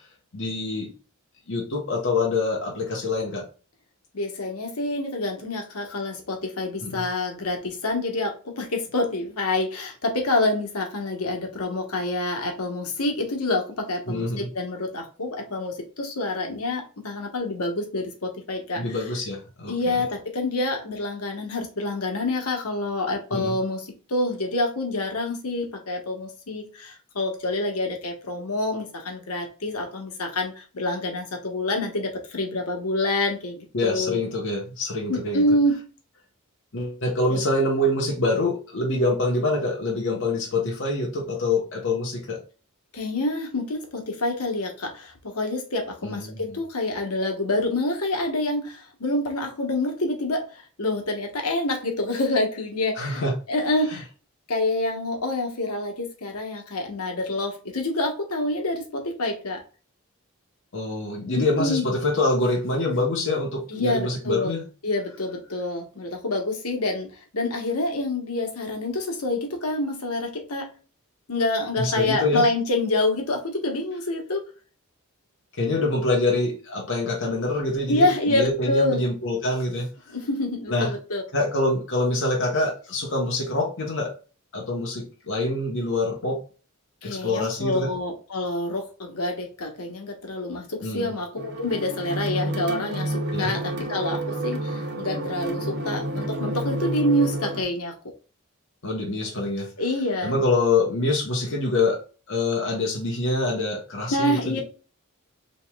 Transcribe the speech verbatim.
Di YouTube atau ada aplikasi lain, Kak? Biasanya sih ini tergantung ya, Kak, kalau Spotify Mhm. bisa gratisan jadi aku pakai Spotify. Tapi kalau misalkan lagi ada promo kayak Apple Music, itu juga aku pakai Apple Mhm Music mhm. dan menurut aku Apple Music tuh suaranya entah kenapa lebih bagus dari Spotify, Kak. Lebih bagus ya? Iya, Oke. tapi kan dia berlangganan harus berlangganan ya, Kak, kalau Apple Mhm. Music tuh. Jadi aku jarang sih pakai Apple Music. Kalau kecuali lagi ada kayak promo, misalkan gratis atau misalkan berlangganan satu bulan nanti dapat free berapa bulan, kayak Ya gitu. sering tuh kayak sering tuh kayak gitu. Mhm. Nah kalau Gitu. misalnya nemuin musik baru, lebih gampang di mana, Kak? Lebih gampang di Spotify, YouTube, atau Apple Music, Kak? Kayaknya mungkin Spotify kali ya, Kak. Pokoknya setiap aku masukin Mmm. tuh kayak ada lagu baru, malah kayak ada yang belum pernah aku denger tiba-tiba, loh ternyata enak gitu lagunya. Heeh. Kayak yang oh yang viral lagi sekarang yang kayak Another Love, itu juga aku tahunya dari Spotify, Kak. Oh, jadi emang si Mhm. Spotify tuh algoritmanya bagus ya untuk Iya nyari musik betul. baru ya? Iya betul betul. Menurut aku bagus sih dan dan akhirnya yang dia saranin tuh sesuai gitu, Kak, sama selera kita. Nggak nggak Bisa kayak gitu ya? melenceng jauh gitu, aku juga bingung sih itu. Kayaknya udah mempelajari apa yang Kakak denger gitu ya, jadi Iya iya dia kayaknya betul. menyimpulkan gitu ya. Nah, Betul betul. Kak, kalau kalau misalnya Kakak suka musik rock gitu nggak? Atau musik lain di luar pop, Kayaknya eksplorasi gitu, Kak? kalau kalau rock enggak deh, Kak, kayaknya nggak terlalu masuk sih sama Mmm. aku, mungkin beda selera ya, ada orang yang suka, Iya. tapi kalau aku sih nggak terlalu suka. Mentok-mentok itu di Muse, Kak, kayaknya aku. Oh di Muse paling ya. Iya. Emang kalau Muse musiknya juga, eee, ada sedihnya, ada kerasnya Nah gitu? iya.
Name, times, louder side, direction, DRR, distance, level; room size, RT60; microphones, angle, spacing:
voice 1, 0.3-0.9 1.5-3.4 6.8-7.1 14.1-14.5 18.7-19.7 23.3-23.5 33.7-35.4 36.7-42.4 46.0-46.6 53.0-53.3 60.7-64.6 71.8-72.4 75.5-80.1 80.7-80.9 81.3-84.1 84.5-86.4 87.0-87.9 90.8-91.1 93.3-93.5 98.8-99.7 100.2-102.0 102.3-104.6, left 2 dB, 60° left, -1 dB, 0.9 m, -25 dB
voice 2, 4.1-19.0 19.7-34.2 35.1-35.8 37.3-37.4 42.9-54.0 54.5-59.6 61.3-61.8 63.7-64.5 64.8-67.1 67.3-70.7 71.3-74.4 77.9-79.0 80.1-81.2 87.0-97.9 99.8-100.3 104.1-104.6, left 2 dB, 85° left, 3 dB, 1.2 m, -27 dB
sound 1, 91.4-97.6, right 1 dB, 50° right, 0.8 m, -29 dB
5.1 x 3.0 x 2.3 m, 0.36 s
head